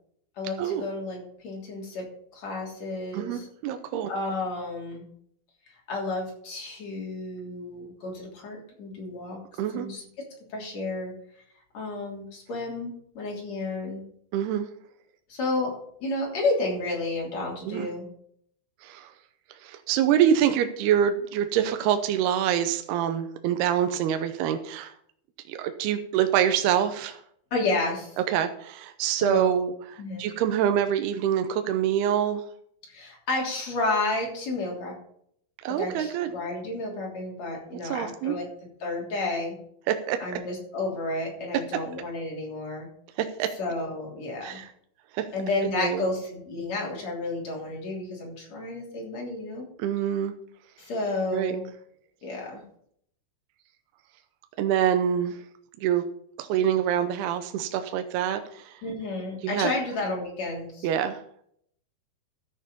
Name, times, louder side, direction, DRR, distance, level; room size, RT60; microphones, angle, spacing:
voice 1, 0.4-2.1 2.3-3.5 4.1-5.0 5.9-9.4 9.7-10.0 10.5-11.1 11.7-14.0 15.3-18.1 27.5-28.2 29.2-29.6 30.0-30.3 32.9-34.9 35.8-38.5 38.8-39.6 40.2-42.9 43.6-44.6 45.3-49.6 50.8-51.6 52.2-52.6 58.8-60.9, left 2 dB, 40° left, -2 dB, 3.9 m, -31 dB
voice 2, 3.1-4.1 9.6-9.9 14.3-14.7 17.7-17.9 18.8-19.1 19.6-24.9 25.5-27.2 28.3-32.4 35.6-36.3 37.9-38.4 39.9-40.2 43.2-43.5 44.4-44.7 45.1-45.3 45.6-46.1 49.8-50.3 51.3-51.6 54.6-55.4 55.8-56.1 56.4-58.8 59.4-59.7 60.8-61.2, right 9 dB, 80° right, 7 dB, 2.4 m, -25 dB
14.0 x 6.9 x 5.3 m, 0.67 s
omnidirectional pair, 5.4 m